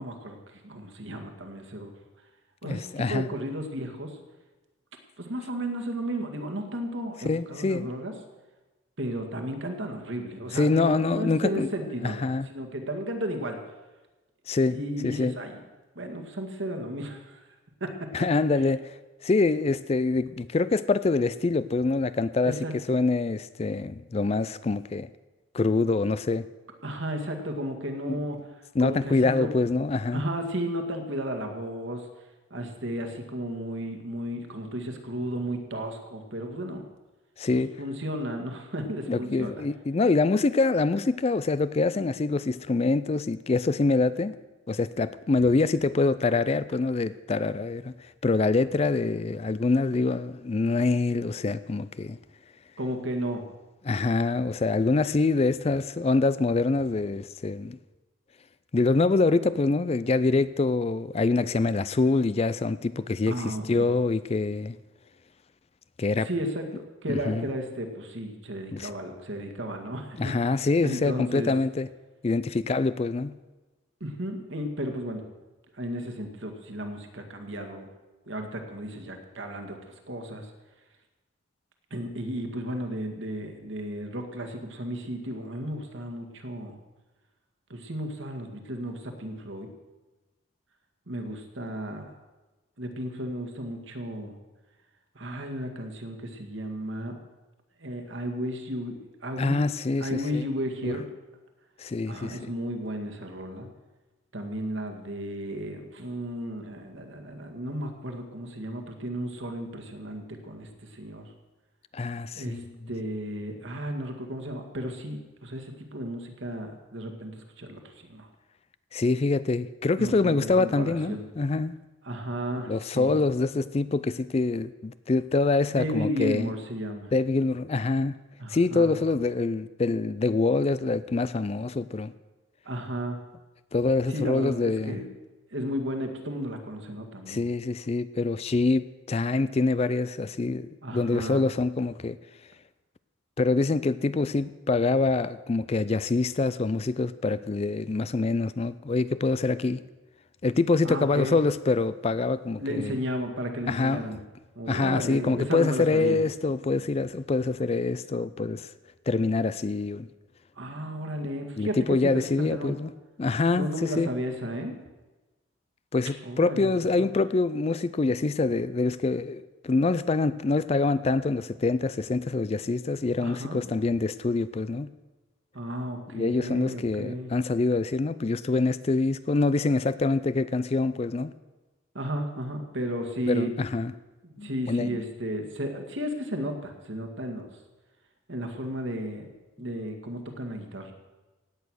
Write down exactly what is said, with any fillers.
no me acuerdo que, cómo se llama también ese grupo. O sea, es, ese de corridos viejos, pues más o menos es lo mismo. Digo, no tanto sí, sí. las drogas, pero también cantan horrible. O sea, sí, no, no, no nunca. En ese sentido, ajá. sino que también cantan igual. Sí, y sí, dices, sí. Ay, bueno, pues antes era lo mismo. Ándale. Sí, este, y creo que es parte del estilo, pues, ¿no? La cantada así que suene, este, lo más como que crudo, no sé. Ajá, exacto, como que no... No tan cuidado, no, pues, ¿no? Ajá. Ajá, sí, no tan cuidada la voz, este, así como muy, muy, como tú dices, crudo, muy tosco, pero bueno, sí. funciona, ¿no? Les lo funciona. Que, y, y, no, y la música, la música, o sea, lo que hacen así los instrumentos, y que eso sí me late... O sea, la melodía sí te puedo tararear, pues, ¿no? De tararear. Pero la letra de algunas, digo, no es, o sea, como que... Como que no. Ajá, o sea, algunas sí de estas ondas modernas de, este, de los nuevos de ahorita, pues, ¿no? Ya directo, hay una que se llama El Azul y ya es un tipo que sí existió ah, y que... que era... Sí, exacto, que era, uh-huh. que era este, pues sí, se dedicaba, se dedicaba, ¿no? Ajá, sí, Entonces, o sea, completamente identificable, pues, ¿no? Uh-huh. Y, pero pues bueno, en ese sentido sí la música ha cambiado. Y ahorita, como dices, ya hablan de otras cosas. Y, y pues bueno, de, de, de rock clásico, pues a mí sí, digo, a mí me gustaba mucho, pues sí me gustaban los Beatles, me gusta Pink Floyd. Me gusta, de Pink Floyd me gusta mucho, hay una canción que se llama eh, I Wish You, I ah, wish, sí, I sí, wish sí. You Were Here. Sí, ah, sí, es sí. muy buena esa rola. También la de... Um, la, la, la, la, no me acuerdo cómo se llama, pero tiene un solo impresionante con este señor. Ah, sí. Este... Ah, no recuerdo cómo se llama. Pero sí, o sea, ese tipo de música, de repente escucharla, pues sí, ¿no? Sí, fíjate. Creo que no, es lo que me gustaba también, ¿no? Ajá. Ajá. Los solos de ese tipo que sí te... te toda esa David como que... Gilmour se llama. David Gilmour, ajá. Ajá. Sí, todos los solos del de, de, de Wall es el más famoso, pero... Ajá. Todos esos sí, roles de... Es, que es muy buena y pues todo el mundo la conoce, ¿no? También. Sí, sí, sí, pero Sheep, Time, tiene varias así, Ajá. donde los solos son como que... Pero dicen que el tipo sí pagaba como que a jazzistas o a músicos para que le, más o menos, ¿no? Oye, ¿qué puedo hacer aquí? El tipo sí tocaba ah, okay. los solos, pero pagaba como que... Le enseñaba para que le Ajá. enseñaran. Ajá, sí, como que puedes hacer esto, puedes ir a, puedes hacer esto, puedes terminar así. Ah, órale. Y el tipo ya decidía, pues, ¿no? Ajá, no, sí, sí. Sabía esa, ¿eh? Pues okay. propios, hay un propio músico jazzista de, de los que pues, no les pagan, no les pagaban tanto en los setenta, sesenta a los jazzistas y eran Ajá. músicos también de estudio, pues, ¿no? Ah, okay. Y ellos son los que okay. han salido a decir, no, pues yo estuve en este disco, no dicen exactamente qué canción, pues, ¿no? Ajá, ajá, pero sí. Pero, ajá. Sí, sí, el... este, se, sí, es que se nota, se nota en los, en la forma de, de cómo tocan la guitarra.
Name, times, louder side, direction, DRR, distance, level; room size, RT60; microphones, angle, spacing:
voice 1, 0.0-1.9 2.6-4.2 5.2-8.1 9.0-13.6 14.7-15.6 16.0-17.4 17.8-18.3 18.6-18.7 22.4-22.8 26.8-28.5 28.8-29.5 30.1-32.1 32.5-36.9 37.8-39.6 52.8-53.4 63.3-63.9 66.2-70.5 70.8-71.5 74.0-75.2 75.7-77.9 78.3-79.8 80.1-80.5 81.9-86.8 87.7-89.7 91.1-92.1 92.8-94.4 95.2-97.2 97.8-99.6 100.0-101.1 102.1-103.7 104.3-111.3 112.3-118.3 120.0-121.2 122.0-123.2 125.7-127.1 128.4-129.0 132.6-133.2 134.1-135.1 135.5-137.4 140.8-141.4 150.8-151.4 152.6-154.2 154.6-156.2 160.6-162.8 163.5-164.8 166.2-166.7 167.0-167.1 173.2-173.6 175.5-177.4 181.9-183.5 184.2-187.5 188.3-190.9, equal, 65° right, 3 dB, 2.0 m, -34 dB
voice 2, 2.6-3.3 7.2-7.9 10.5-11.7 12.0-12.5 14.5-14.8 15.0-15.3 18.1-18.8 19.2-22.5 22.9-25.1 25.5-26.5 28.1-28.2 28.8-30.2 37.4-37.7 39.1-44.3 44.7-52.2 53.9-57.8 58.7-64.8 66.0-66.3 67.1-67.5 68.7-68.9 70.2-71.9 72.2-73.3 99.4-100.4 100.8-100.9 101.8-102.4 111.9-112.7 118.9-121.7 122.7-126.5 127.1-128.2 128.5-132.1 133.7-134.9 137.3-142.2 143.4-149.8 150.4-152.9 153.7-154.2 154.7-158.7 159.1-160.1 161.6-162.9 163.2-164.1 165.9-174.9 176.1-181.3 183.3-183.9 184.4-185.0, left 3 dB, 30° left, 16 dB, 0.3 m, -25 dB
16.5 x 9.2 x 6.4 m, 1.2 s
head